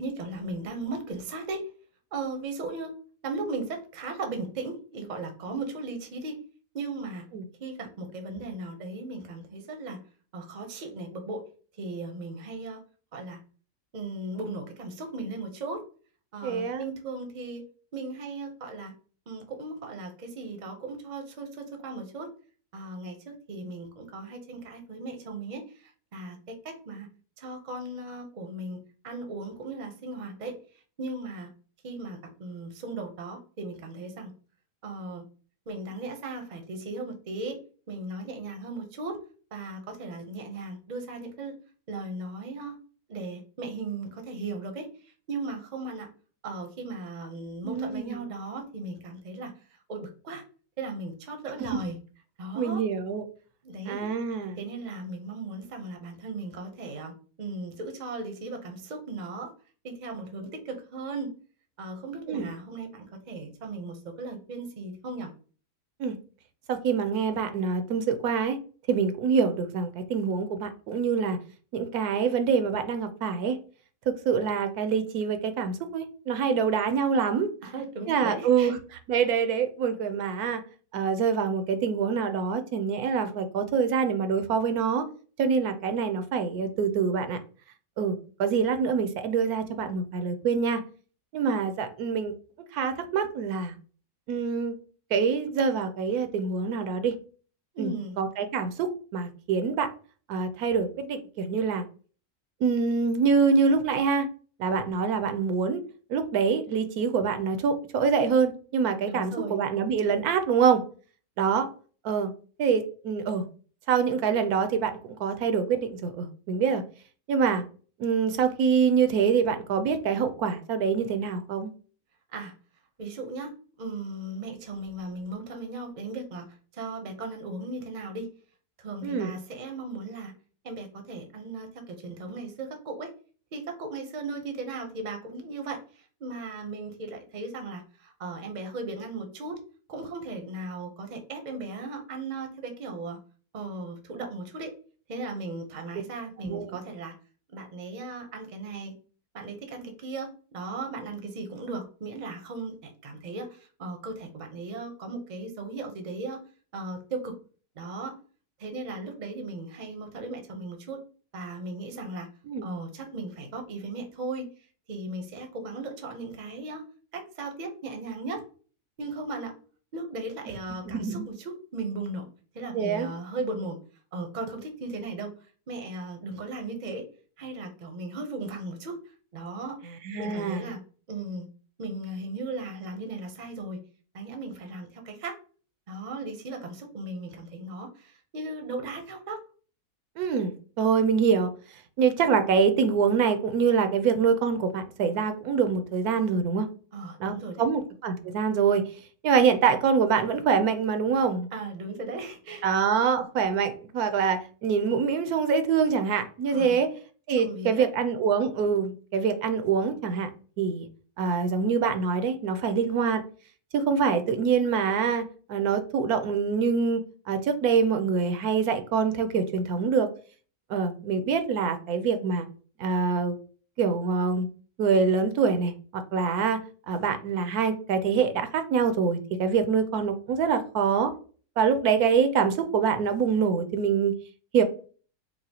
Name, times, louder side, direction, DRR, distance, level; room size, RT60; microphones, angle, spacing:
voice 1, 0.0-1.6 2.1-2.9 3.2-6.4 6.7-7.3 7.6-10.0 10.3-11.4 11.8-12.8 13.1-13.4 13.9-15.8 16.3-17.6 17.9-18.9 19.3-22.3 22.7-27.1 27.4-30.6 31.0-31.5 31.8-34.3 34.8-35.2 35.7-37.6 37.9-39.2 39.5-41.5 41.9-42.8 43.1-46.1 46.4-49.5 49.9-50.4 50.8-52.0 52.4-52.8 53.6-54.1 54.6-59.5 59.8-61.3 61.8-65.3 77.6-78.7 97.7-98.1 109.1-109.6 122.3-122.5 123.0-128.3 128.8-130.3 130.6-133.1 133.5-139.6 139.9-143.2 143.5-144.7 145.1-147.1 147.5-149.0 149.3-156.4 156.7-157.4 157.7-158.1 158.6-161.0 161.3-162.3 162.6-164.5 164.9-166.8 167.1-168.4 169.0-169.5 169.9-172.3 172.5-173.8 174.1-175.3 175.7-177.1 177.4-179.0 179.3-179.8 180.2-181.5 181.8-183.8 184.1-185.4 185.9-189.4 196.9-197.7 201.5-202.7 206.5-206.8 207.3-207.9, right 3 dB, 40° right, 4 dB, 0.6 m, -37 dB
voice 2, 16.4-16.8 47.6-48.2 52.5-53.3 53.9-54.6 62.3-62.5 66.0-66.2 66.7-68.6 68.9-71.4 71.7-73.6 74.3-77.5 78.1-78.8 79.1-80.6 80.9-85.0 85.4-87.4 88.0-90.8 91.3-92.3 92.7-93.8 94.3-94.7 95.1-97.1 97.8-97.9 98.2-99.9 100.3-101.8 102.6-104.3 104.6-105.8 106.1-110.8 111.4-111.7 112.0-112.3 112.6-113.5 113.9-116.8 117.3-117.6 118.0-121.7 129.0-129.3 146.4-146.7 162.5-162.7 170.9-171.2 172.7-173.1 180.0-180.7 190.2-191.5 192.0-196.7 197.2-198.8 199.2-201.5 202.6-206.9 207.3-210.3 210.6-210.9 211.2-213.2 213.7-220.1 220.7-222.5 222.8-223.4 223.8-224.5 224.8-226.6 226.9-231.1 231.6-234.1 234.5-234.6, right 6 dB, 80° right, 9 dB, 1.1 m, -25 dB
4.8 x 2.1 x 2.7 m, 0.39 s
omnidirectional pair, 1.6 m